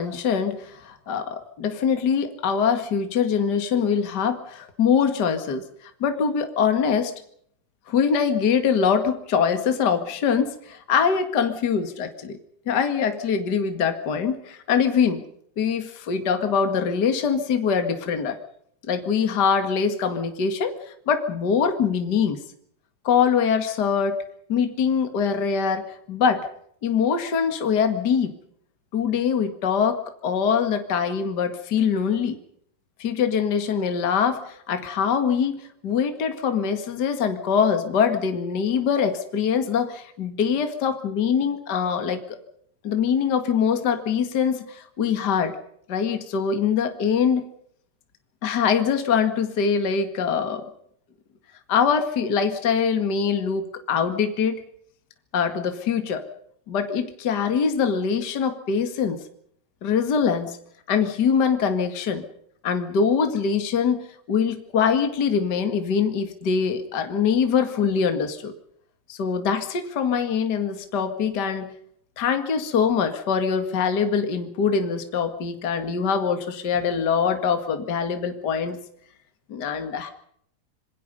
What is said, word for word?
mentioned, uh, definitely our future generation will have more choices. But to be honest, when I get a lot of choices and options, I get confused actually. I actually agree with that point. And even if we talk about the relationship, we are different. Like we had less communication, but more meanings. Call were short, meeting were rare, but emotions were deep. Today we talk all the time but feel lonely. Future generation may laugh at how we waited for messages and calls, but they never experience the depth of meaning, uh, like the meaning of emotional patience we had, right? So in the end, I just want to say like. Uh, our f- lifestyle may look outdated uh, to the future, but it carries the lesson of patience, resilience, and human connection. And those lessons will quietly remain even if they are never fully understood. So that's it from my end in this topic. And thank you so much for your valuable input in this topic. And you have also shared a lot of uh, valuable points. And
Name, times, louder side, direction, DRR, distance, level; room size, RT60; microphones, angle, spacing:
voice 1, 0.0-7.1 7.9-12.4 12.7-15.2 15.6-18.4 18.9-22.4 23.0-24.2 24.5-26.5 26.8-28.3 28.9-32.4 33.0-42.4 42.8-45.5 45.9-47.5 48.4-50.6 51.7-54.6 55.3-56.2 56.7-59.2 59.8-60.6 60.9-62.2 62.6-68.5 69.1-71.7 72.2-78.8 79.5-80.1, left 6 dB, 40° left, 7 dB, 2.2 m, -23 dB
26.0 x 22.0 x 5.4 m, 0.68 s
omnidirectional pair, 3.5 m